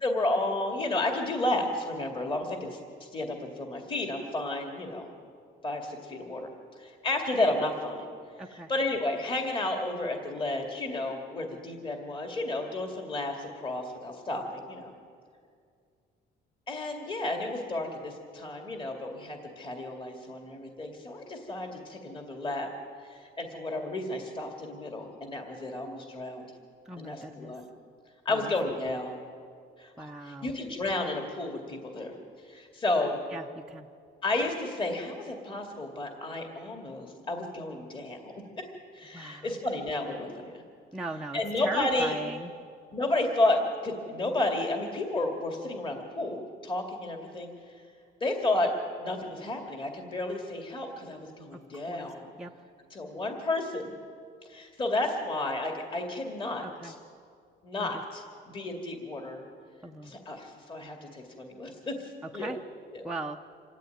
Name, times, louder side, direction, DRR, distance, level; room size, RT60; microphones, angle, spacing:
voice 1, 0.0-2.8 3.1-5.1 5.6-6.5 6.8-8.1 8.5-14.9 16.7-22.7 23.0-26.5 27.0-27.7 28.2-29.2 29.8-32.1 32.4-33.2 34.2-38.7 38.9-40.5 41.3-42.2 42.9-47.5 48.2-48.7 49.0-52.3 52.9-53.9 54.4-56.9 57.6-58.2 58.5-59.4 60.0-62.6 62.9-63.0, left 2 dB, 30° left, 2 dB, 2.3 m, -32 dB
voice 2, 8.4-8.7 26.8-27.5 28.3-28.5 30.0-30.5 33.3-33.9 39.1-39.5 40.9-42.5 51.5-52.6 56.6-56.9 57.8-58.0 59.8-60.1 62.2-62.6 63.0-63.4, right 2 dB, 5° right, 0 dB, 0.7 m, -39 dB
26.5 x 13.0 x 9.2 m, 2.2 s
cardioid pair, 140°, 18 cm